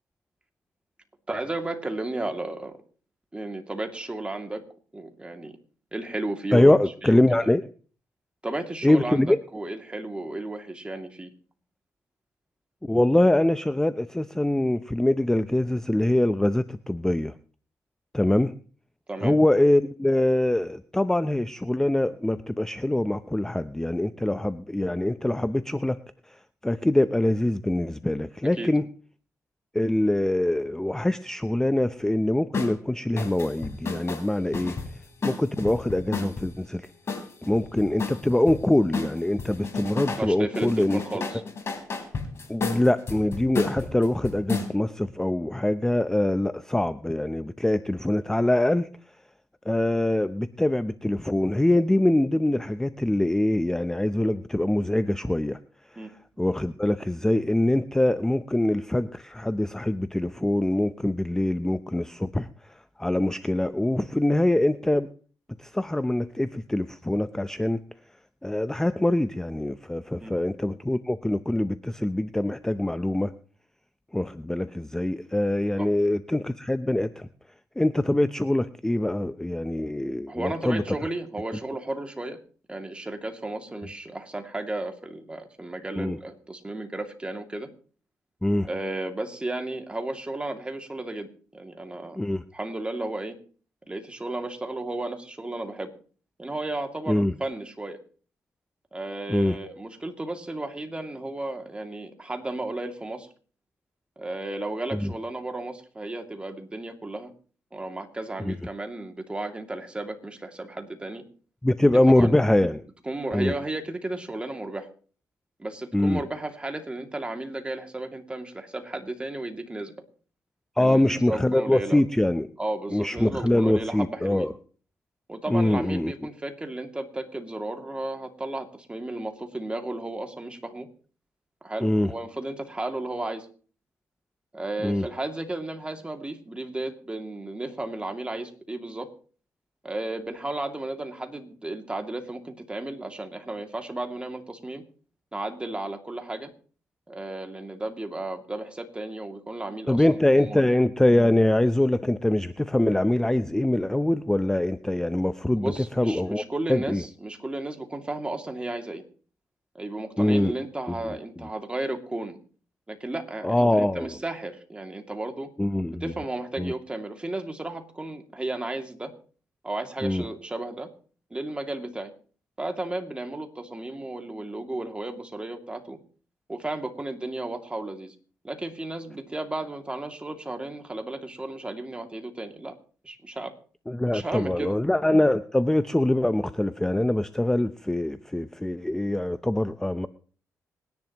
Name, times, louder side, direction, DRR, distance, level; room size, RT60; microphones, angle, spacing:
voice 1, 1.3-2.7 3.3-4.6 4.9-5.5 5.9-6.7 7.0-7.5 8.4-11.3 19.1-19.4 28.6-28.7 40.2-41.4 56.0-56.1 70.2-70.3 75.8-75.9 80.3-82.4 82.7-87.7 88.6-92.2 92.5-93.3 93.9-95.9 96.4-98.0 98.9-103.3 104.2-107.3 107.7-111.2 112.1-112.4 113.1-114.9 115.6-119.9 120.8-122.0 122.6-124.5 125.3-130.9 131.6-133.5 134.5-139.1 139.8-144.8 145.3-146.5 147.1-150.2 150.5-150.6 155.6-159.0 159.7-162.4 162.9-165.5 166.0-169.1 169.6-170.9 171.3-172.1 172.6-176.0 176.5-178.1 178.4-182.8 183.0-183.5 184.1-184.8, right 2 dB, 20° right, 4 dB, 2.4 m, -34 dB
voice 2, 6.5-7.6 8.8-9.4 12.8-17.3 18.1-18.5 19.2-26.0 26.3-28.8 29.7-34.8 35.2-36.9 37.4-41.0 42.5-48.9 49.6-55.6 55.9-56.1 56.4-65.1 65.6-67.8 68.4-73.3 74.1-77.3 77.8-81.0 86.0-86.2 88.4-88.7 92.2-92.4 97.1-97.3 99.3-99.6 104.9-105.1 108.4-108.5 111.6-112.8 113.3-113.5 115.9-116.2 120.8-122.5 122.9-124.5 125.5-126.1 131.8-132.1 134.8-135.1 149.9-156.4 156.7-157.0 160.2-160.5 160.9-161.2 163.4-164.2 165.6-166.1 166.6-166.7 170.0-170.3 183.9-190.1, left 1 dB, 10° left, 12 dB, 0.6 m, -24 dB
sound 1, 32.5-32.7 33.2-36.5 37.1-38.6 38.9-40.3 40.5-44.7, left 4 dB, 50° left, 4.2 m, -32 dB
26.5 x 10.5 x 3.0 m, 0.41 s
cardioid pair, 75°, 6 cm